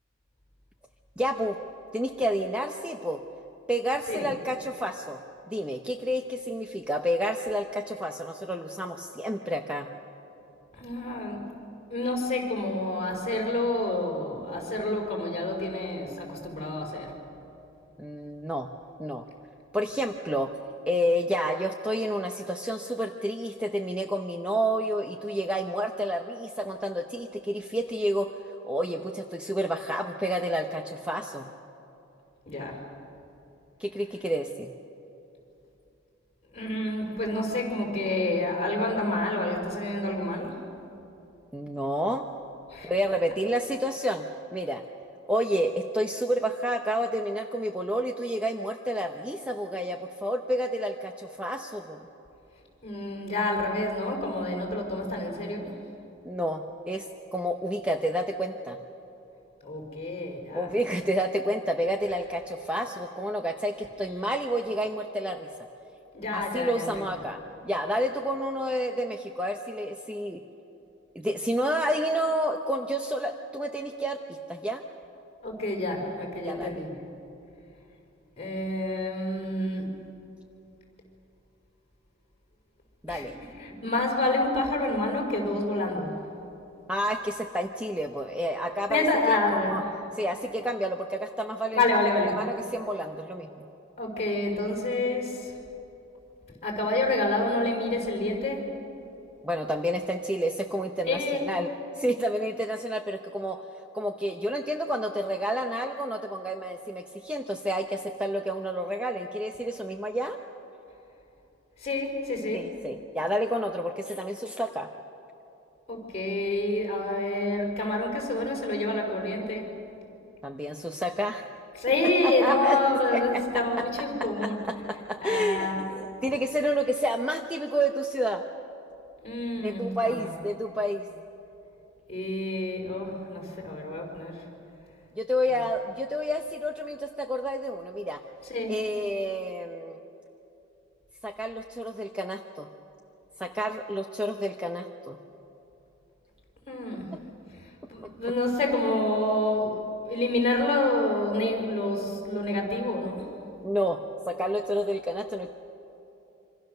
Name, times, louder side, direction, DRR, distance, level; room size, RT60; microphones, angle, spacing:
voice 1, 1.2-1.6 1.9-3.2 3.7-5.2 5.5-9.9 18.0-18.7 19.0-19.2 19.7-20.5 20.9-31.5 33.8-34.7 41.5-42.2 42.8-44.2 44.5-44.8 45.3-52.1 56.2-58.8 60.5-65.5 66.3-67.4 67.6-70.4 71.1-74.8 76.4-76.8 83.0-83.4 86.9-89.0 89.5-89.8 90.2-91.8 92.1-93.6 99.4-101.7 102.0-103.6 103.9-110.4 112.5-114.9 120.4-121.5 122.2-122.8 123.1-123.2 124.4-128.4 129.6-131.1 135.2-138.2 138.7-140.0 141.2-142.7 143.4-145.2 148.0-148.1 153.6-154.0 154.3-155.5, equal, 5° right, 4 dB, 0.8 m, -30 dB
voice 2, 10.8-11.4 11.9-17.1 32.5-32.8 36.5-40.5 42.7-42.9 52.8-55.7 59.6-60.7 66.1-66.9 75.4-76.9 78.4-79.9 83.1-83.3 83.6-86.1 88.9-89.7 91.7-92.4 94.0-95.5 96.6-98.7 101.0-101.4 111.8-112.6 115.9-119.7 121.8-124.6 125.2-125.8 129.2-130.3 132.1-134.5 138.5-138.7 146.7-147.1 147.9-153.3, left 2 dB, 35° left, 0 dB, 4.9 m, -28 dB
26.5 x 25.5 x 6.8 m, 2.9 s
head